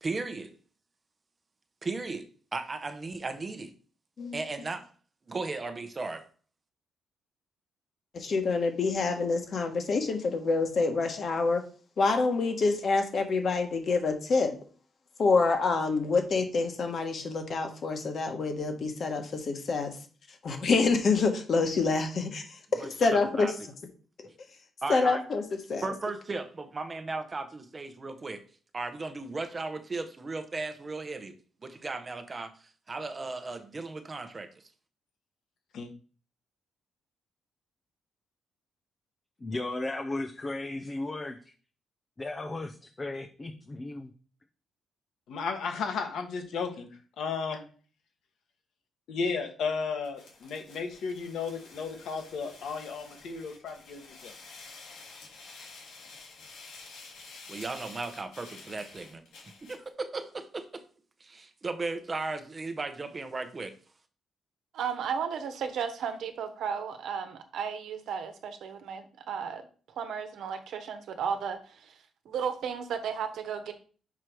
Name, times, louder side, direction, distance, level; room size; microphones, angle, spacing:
voice 1, 0.0-0.6 1.8-3.7 4.3-4.9 5.2-6.2 22.8-23.5 24.2-24.3 24.8-25.2 25.8-28.4 28.7-34.5 57.5-59.2 59.7-60.8 61.2-63.7, right 3 dB, 25° right, 0.8 m, -36 dB
voice 2, 8.1-11.6 12.0-14.6 15.2-19.9 20.4-23.5 24.2-24.3 24.9-25.4 25.7-25.8, left 4 dB, 40° left, 1.3 m, -27 dB
voice 3, 39.4-41.5 42.2-44.1, left 2 dB, 20° left, 0.5 m, -35 dB
voice 4, 45.3-46.9 47.2-47.6 49.1-54.3, left 5 dB, 70° left, 1.5 m, -34 dB
sound 1, 50.0-59.9, left 3 dB, 90° left, 2.9 m, -50 dB
voice 5, 64.7-69.6 70.0-71.9 72.2-73.7, right 7 dB, 70° right, 1.1 m, -34 dB
6.0 x 4.9 x 4.6 m
cardioid pair, 145°, 0 cm